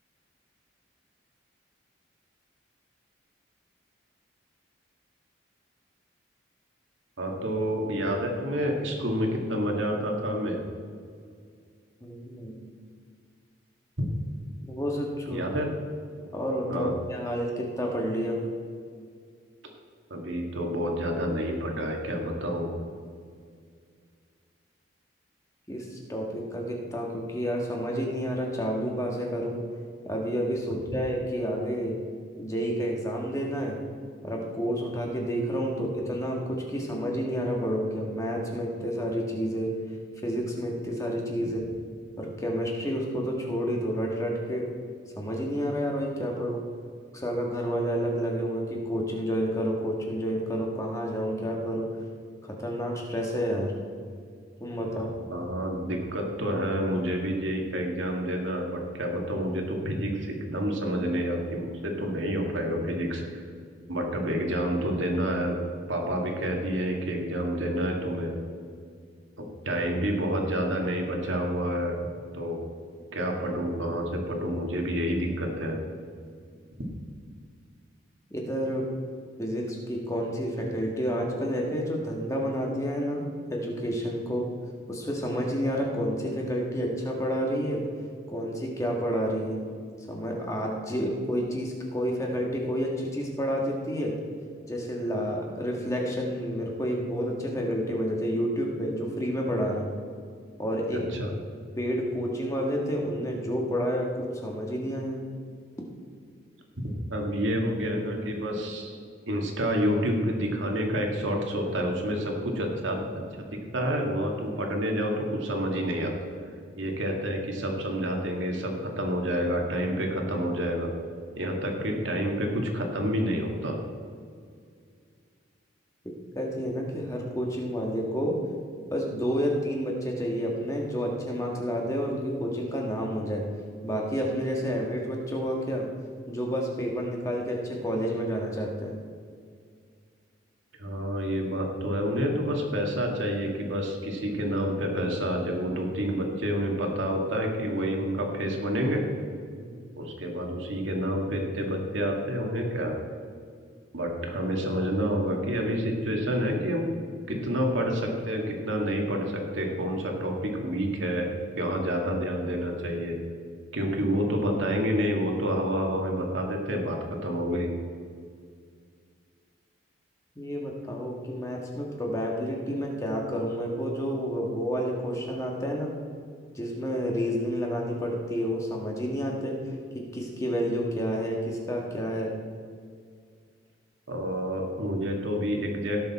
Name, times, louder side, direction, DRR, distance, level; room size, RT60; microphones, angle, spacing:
voice 1, 7.2-10.6 15.3-15.7 16.7-16.9 20.1-22.7 55.3-63.5 63.9-65.5 65.9-68.3 69.4-71.9 72.3-72.6 73.1-75.8 100.9-101.4 107.1-109.0 109.3-113.0 113.7-116.1 116.8-120.9 121.4-123.8 140.8-149.0 150.0-153.0 153.9-156.9 157.3-161.3 161.6-163.2 163.7-167.7 184.1-186.0, equal, 75° right, 1 dB, 1.9 m, -28 dB
voice 2, 12.0-12.7 14.7-15.4 16.3-18.4 25.7-29.6 30.0-32.0 32.4-33.8 34.2-39.7 40.2-41.6 42.2-44.7 45.2-46.6 47.1-51.9 52.4-53.7 54.6-55.1 78.3-78.9 79.4-83.2 83.5-84.5 84.9-87.8 88.3-89.6 90.1-94.2 94.7-99.9 100.6-101.1 101.8-105.2 126.3-128.4 128.9-133.4 133.8-135.9 136.3-138.9 149.5-149.8 170.4-175.9 176.5-179.6 179.9-182.3, equal, 15° left, 0 dB, 1.5 m, -30 dB
17.0 x 6.7 x 4.2 m, 2.2 s
head